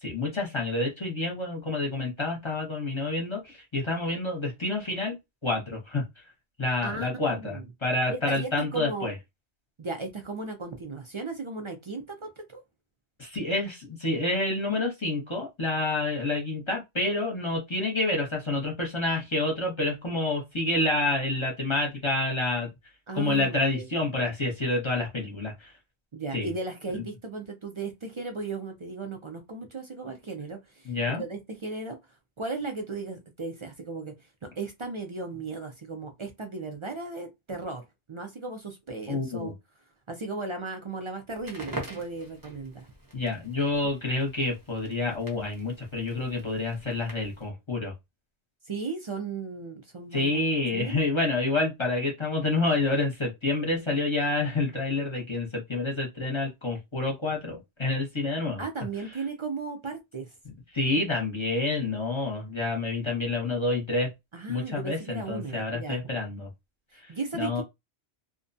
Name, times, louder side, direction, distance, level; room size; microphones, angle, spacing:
voice 1, 0.0-5.2 5.4-6.0 6.6-9.1 13.2-22.7 23.1-25.7 26.3-26.5 27.0-27.1 30.8-31.2 39.1-39.5 43.1-47.9 50.1-58.6 60.7-64.1 64.5-66.5 67.0-67.6, left 2 dB, 30° left, 0.8 m, -28 dB
voice 2, 6.8-7.6 8.1-9.1 9.8-12.6 23.1-23.9 26.1-32.0 32.4-34.3 34.6-39.5 40.1-42.9 48.6-50.4 50.7-51.0 58.6-60.4 64.3-66.0 66.9-67.6, right 3 dB, 50° right, 0.3 m, -36 dB
Crackle, 41.3-47.5, right 1 dB, 20° right, 0.7 m, -44 dB
2.5 x 2.1 x 2.6 m
omnidirectional pair, 1.1 m